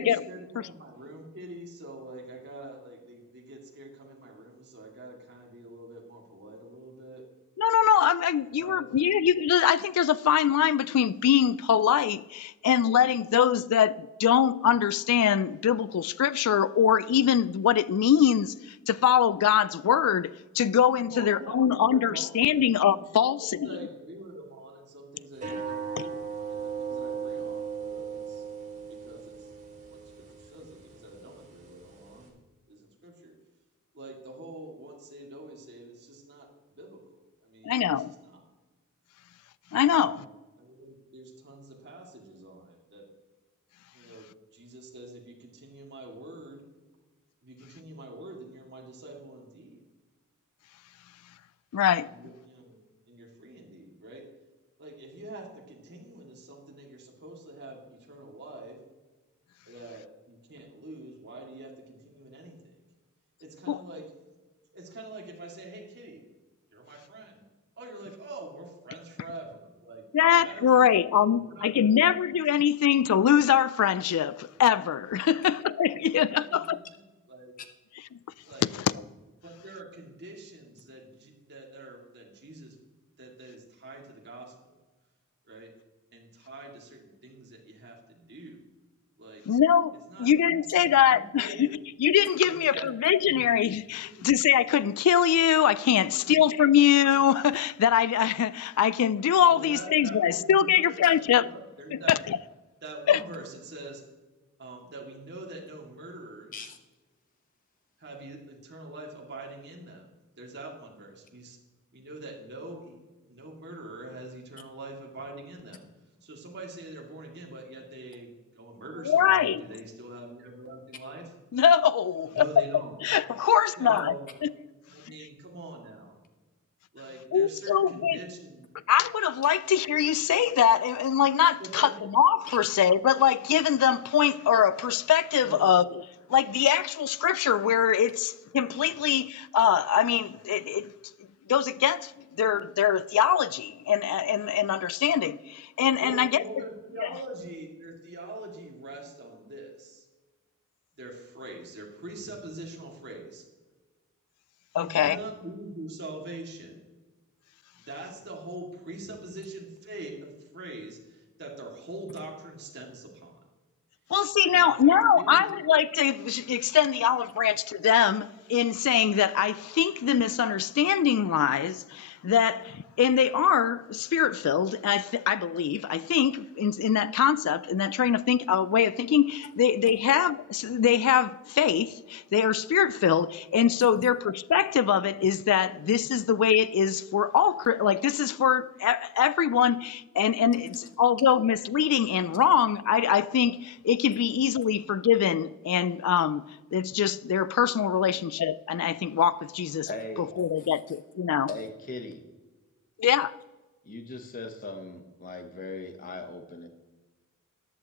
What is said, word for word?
Get scared to come in my room, kitty, so, like, I gotta like, they they get scared to come in my room, so I gotta kinda be a little bit more polite a little bit. No, no, no, I'm, I'm you were, Um you, you, I think there's a fine line between being polite and letting those that don't understand biblical scripture or even what it means to follow God's word to go into their Well, own understanding of some things I falsity. agree with them on, and some things I disagree with them on. There's things that I agree on, but it's because it's what Scripture says. The things that I don't agree with them on isn't Scripture. Like the whole "once saved, always saved" is just not biblical. I I mean, it's know, just not. I know. I mean, there's tons of passages on it that, you know, Jesus says, "If you continue my word, if you continue my word, then you're my disciple indeed." Right. And you're, you know, and you're free indeed, right? Like if you have to continue into something that you're supposed to have eternal life that you can't lose, why do you have to continue in anything? It's kind of Well, like it's kind of like if I say, "Hey, Kitty, you're my friend." Oh, you're like, "Oh, we're friends forever." Like no that's matter what, great. Um, we're I not can gonna never do anything to lose our friendship ever. You know? like like but there are conditions that Je- that that are that Jesus that that is tied to the gospel, right? And tied to certain things that you have to do. Like No, it's not you didn't say that. You didn't give me a provisionary to say I couldn't kill you, I can't steal from you, that I, I, I can do all well these that things, but I that still get your friendship. hold up. There's that that one verse that says um, that we know that no murderers have e- eternal life abiding in them. There's that one verse. We s- we know that no e- no murderer has eternal life abiding in them. So if somebody say they're born again, but yet they go and murder somebody, Right. do they still have everlasting life? No, No, they don't. of course not. So I mean, come on now. Like there's certain So, conditions. I would have liked to hear you say that and, and like not But cut then, them off per se, but like giving them point or a perspective yeah, of like the actual scripture where it's completely, uh, I mean, it, it goes against their their theology and and, and understanding. And and I well, guess, well, their theology, their theology rests on this. Their phrase, their presuppositional phrase. You okay, cannot lose your salvation. That's the whole presupposition fa- phrase that their whole doctrine stems upon. well, see, You now, can't now I lose would it. like to extend the olive branch to them in saying that I think the misunderstanding lies that, and they are spirit filled. I, th- I believe, I think, in, in that concept, in that train of think, uh, way of thinking, they they have they have faith. They are spirit filled, and so their perspective of it is that this is the way it is for all, cri- like this is for e- everyone. And and it's although misleading and wrong, I I think it can be easily forgiven, and um, it's just their personal relationship, and I think walk with Jesus Hey, before they get to, you know, hey, Kitty, yeah. you just said something like very eye-opening.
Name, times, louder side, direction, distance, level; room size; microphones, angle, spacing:
voice 1, 0.0-7.2 8.6-9.2 21.0-28.4 28.9-29.5 29.9-32.4 32.7-33.4 33.9-38.4 39.9-40.3 40.6-43.1 43.9-46.6 47.4-49.8 52.1-54.3 54.8-58.8 59.7-62.8 63.4-64.1 64.7-66.2 66.7-67.4 67.8-72.0 75.2-75.4 75.9-77.5 78.4-78.7 79.4-82.8 83.2-84.8 85.4-85.7 86.1-88.6 89.2-89.4 90.1-91.8 92.4-92.9 93.2-93.4 94.0-94.3 95.9-96.3 99.5-102.2 102.8-104.0 104.6-106.7 108.0-111.6 111.9-113.0 113.3-115.8 116.2-121.3 122.3-122.9 123.8-124.3 124.9-126.2 126.9-128.7 131.6-132.0 135.4-135.7 146.0-150.1 151.0-153.4 154.8-156.8 157.7-163.4 164.4-165.5 198.0-198.2, right 2 dB, 50° right, 2.3 m, -44 dB
voice 2, 7.6-18.5 18.9-23.8 37.6-38.1 39.7-40.3 51.7-52.1 63.7-63.8 70.1-76.8 78.6-78.8 89.5-91.7 92.0-101.5 102.1-102.4 103.1-103.2 119.0-119.6 121.5-122.6 123.0-124.1 124.4-124.5 127.3-128.2 128.9-135.8 136.3-140.9 141.5-146.4 147.0-147.1 154.7-155.2 164.1-196.5 196.7-199.9 200.2-201.5 203.0-203.4, left 9 dB, 85° left, 0.3 m, -23 dB
sound 1, 25.4-32.3, right 6 dB, 35° right, 2.6 m, -38 dB
voice 3, 199.9-200.3 200.6-200.8 201.5-202.2 203.8-206.7, left 3 dB, 40° left, 1.0 m, -39 dB
14.0 x 11.0 x 3.0 m
head